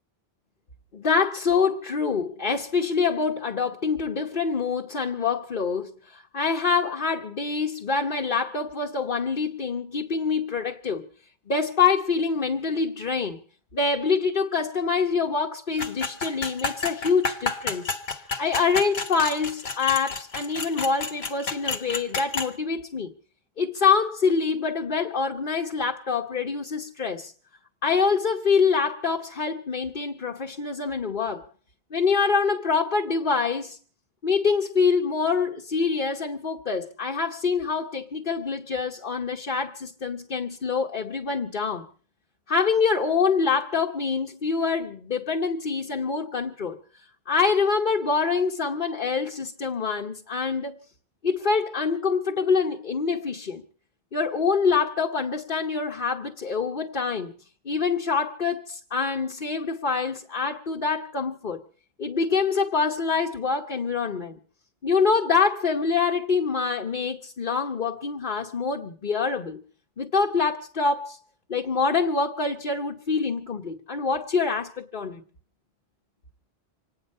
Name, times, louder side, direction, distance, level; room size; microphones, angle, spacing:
voice 1, 0.9-11.1 11.5-13.4 13.7-17.9 18.4-23.1 23.6-27.3 27.8-31.4 31.9-33.8 34.2-41.9 42.5-46.8 47.3-50.8 51.2-53.6 54.1-57.3 57.6-61.6 62.0-64.4 64.8-69.6 70.0-71.2 71.5-75.2, left 5 dB, 55° left, 1.2 m, -25 dB
sound 1, 15.8-22.5, left 4 dB, 85° left, 1.7 m, -31 dB
26.5 x 9.9 x 5.4 m
omnidirectional pair, 1.0 m